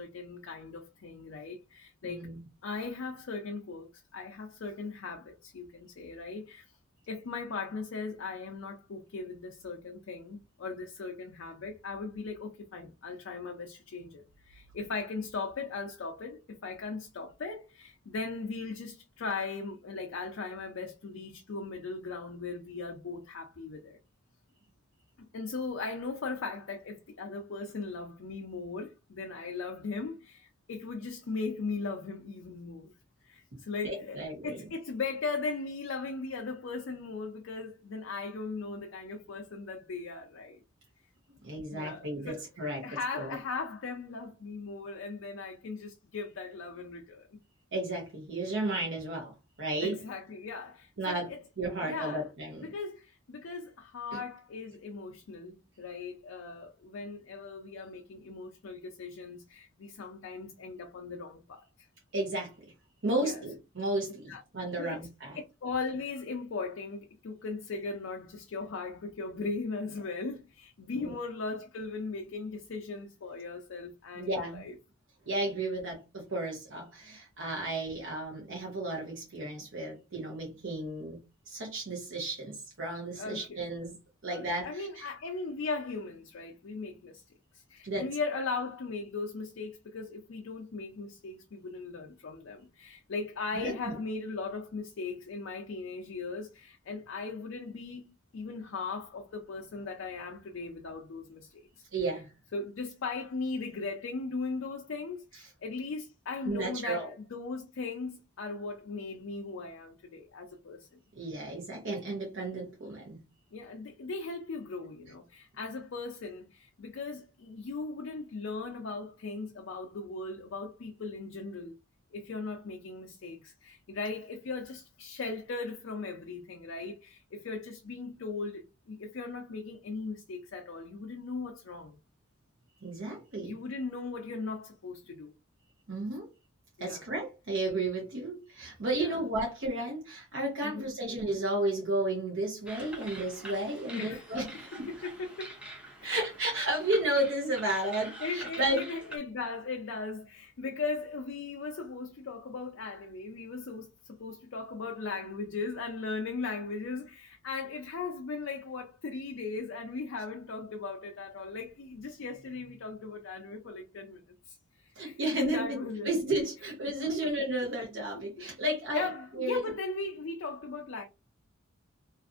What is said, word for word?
certain kind of thing, right? Like, Mm. I have certain quirks, I have certain habits, you can say, right? If my partner says I am not okay with this certain thing or this certain habit, I would be like, okay, fine, I'll try my best to change it. If I can stop it, I'll stop it. If I can't stop it, then we'll just try, like, I'll try my best to reach to a middle ground where we are both happy with it. And so I know for a fact that if the other person loved me more than I loved him, it would just make me love him even more. So like, it's Exactly. it's better than me loving the other person more, because then I don't know the kind of person that they are, right? Yeah. Exactly. So That's correct. That's have correct. have them love me more, and then I can just give that love in return. Exactly. Use your mind as well, right? Exactly, yeah. So Not it's, your heart all yeah, the time. because because heart is emotional, right? Uh, whenever we are making emotional decisions, we sometimes end up on the wrong path. Exactly. Yes. Mostly, mostly Yeah. on the So it's wrong path. it's always important to consider not just your heart but your brain as well. Be more logical when making decisions for yourself and your Yeah. life. Yeah, I agree with that. Of course, uh, uh, I um, I have a lot of experience with you know making such decisions, wrong Okay. decisions like Okay. that. I mean, I, I mean, we are humans, right? We make mistakes, and we That's are allowed to make those mistakes, because if we don't make mistakes, we wouldn't learn from them. Like, I have made a lot of mistakes in my teenage years, and I wouldn't be even half of the person that I am today without those mistakes. yeah, So, despite me regretting doing those things, at least I know that natural. those things are what made me who I am today as a person. Yeah, exactly. An independent woman. Yeah, they, they help you grow, you know, as a person, because you wouldn't learn about things, about the world, about people in general, if you're not making mistakes, right? If you're just sheltered from everything, right? If you're just being told, if you're not making any mistakes at all, you wouldn't know what's wrong. You Exactly. wouldn't know what you're not supposed to do. Mm-hmm. That's Yeah. correct. I agree with you. But you know Yeah. what, Kiran? Our Hmm. conversation is always going this way and this way and this way. Have you noticed about it? It, it, Like, it, it does, it does. Because we were supposed to talk about anime, we were so supposed to talk about languages and learning languages, and it has been like, what, three days, and we haven't talked about it at all. Like, e- just yesterday, we talked about anime for like ten minutes. yeah, and then That we, was we it. switch we switch to another topic. Like I Yeah, yeah, but experienced then we, we talked about language.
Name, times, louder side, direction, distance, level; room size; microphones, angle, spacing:
voice 1, 0.0-2.3 2.6-6.7 7.1-24.0 25.2-32.9 33.2-40.6 41.7-42.4 42.8-47.3 49.8-51.4 51.8-52.2 52.6-61.9 63.2-63.4 64.3-64.4 64.8-65.1 65.3-74.8 83.2-83.6 84.2-87.2 87.5-101.5 102.5-111.0 113.5-121.7 122.1-132.0 133.4-135.3 136.8-137.1 139.0-139.2 140.6-140.9 143.9-144.2 144.9-145.5 146.0-146.1 148.2-164.6 165.0-166.1 167.0-167.3 168.9-171.0, left 4 dB, 70° left, 0.5 m, -38 dB
voice 2, 2.0-2.4 33.8-34.6 41.4-42.8 43.1-43.4 47.7-50.0 51.0-51.3 51.6-52.7 54.1-54.2 62.1-62.5 63.0-65.4 71.0-71.1 74.1-74.7 75.3-83.9 84.2-85.0 87.8-88.1 93.5-93.9 101.9-102.3 106.5-107.1 111.1-113.2 132.8-133.6 135.9-136.3 136.8-144.9 146.0-148.9 165.0-165.8 166.0-169.7, right 1 dB, 65° right, 0.8 m, -33 dB
sound 1, 142.7-149.2, right 1 dB, 5° right, 0.5 m, -46 dB
2.5 x 2.4 x 2.5 m
head